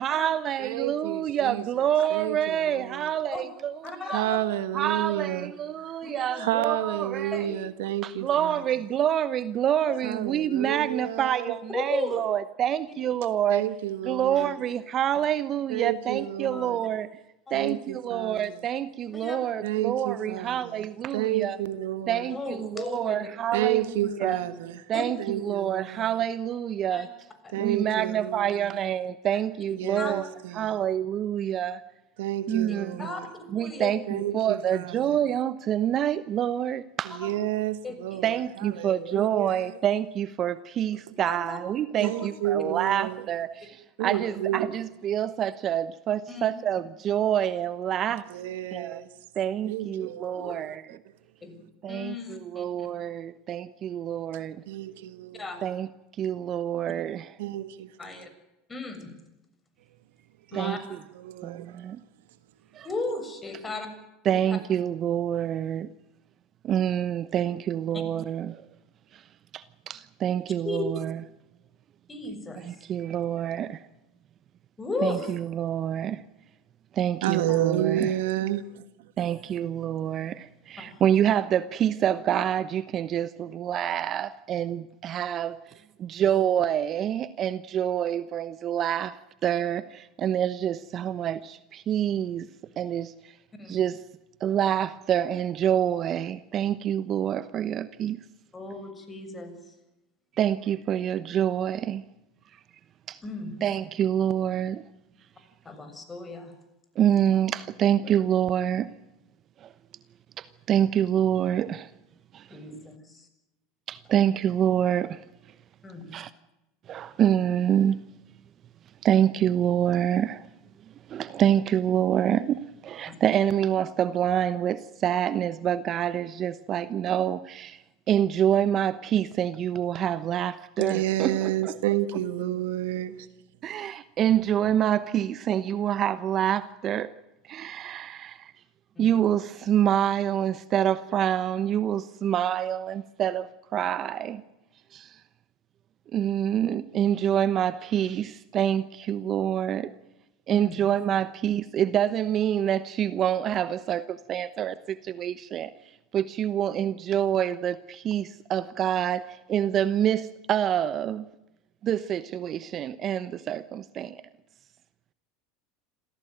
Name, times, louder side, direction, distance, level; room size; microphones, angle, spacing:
voice 1, 0.0-4.3 4.7-7.6 8.0-13.6 14.1-17.1 17.5-21.6 22.1-24.4 24.9-25.2 25.4-27.1 27.6-30.2 30.6-31.8 32.5-32.9 33.5-37.1 38.2-48.3 48.7-49.0 49.4-50.8 51.8-54.6 55.6-55.9 56.2-57.3 60.5-60.8 61.4-62.0 62.7-62.9 64.2-65.9 66.6-68.6 69.1-69.2 69.5-71.2 72.6-73.9 75.0-76.2 76.9-78.1 79.2-85.6 86.0-89.2 89.4-92.5 92.8-93.3 93.7-94.0 94.4-98.2 100.4-102.0 103.1-103.2 103.6-104.8 107.0-108.9 109.6-109.7 110.4-111.9 112.3-112.5 113.9-115.2 116.1-116.3 116.9-118.0 119.0-120.5 121.1-127.8 128.1-131.7 133.6-137.1 137.5-138.5 139.0-144.4 144.9-145.2 146.1-149.9 150.5-155.7 156.1-161.2 161.8-164.2, right 10 dB, 40° right, 1.0 m, -27 dB
voice 2, 0.6-3.2 4.1-5.5 6.3-8.6 10.0-11.6 13.5-14.6 15.7-16.8 17.5-18.6 19.6-20.9 21.1-22.3 23.5-24.8 25.2-26.1 27.5-28.8 29.7-30.8 32.2-33.2 34.1-35.1 37.0-39.8 42.0-43.3 44.0-44.7 48.3-49.1 49.6-50.6 50.9-51.0 54.7-55.4 57.4-58.3 60.5-60.8 61.2-61.8 77.2-78.8 130.8-133.3, right 13 dB, 75° right, 1.4 m, -30 dB
voice 3, 3.8-4.4 6.0-6.5 7.3-7.5 9.9-10.0 11.7-12.2 14.4-14.5 16.5-16.7 17.5-17.8 19.1-19.5 22.3-23.2 24.9-25.0 26.9-27.1 27.4-27.6 29.3-29.4 30.0-30.1 32.7-33.9 37.2-37.3 37.8-38.3 41.3-41.6 42.0-42.3 44.2-44.4 46.3-46.5 50.4-50.5 51.4-51.6 51.9-52.9 55.3-55.6 58.0-58.3 58.7-59.1 60.5-60.8 62.8-63.9 64.3-64.4 67.9-68.0 70.6-70.8 72.1-72.8 74.8-75.3 77.5-77.6 80.8-81.0 93.6-93.8 98.5-99.7 103.2-103.5 105.7-106.5 112.5-113.3 115.8-116.1 123.1-123.2 131.3-131.4 139.0-139.1 150.5-150.7, left 3 dB, 20° left, 6.9 m, -35 dB
27.0 x 16.0 x 9.1 m
hypercardioid pair, 95°, 0 cm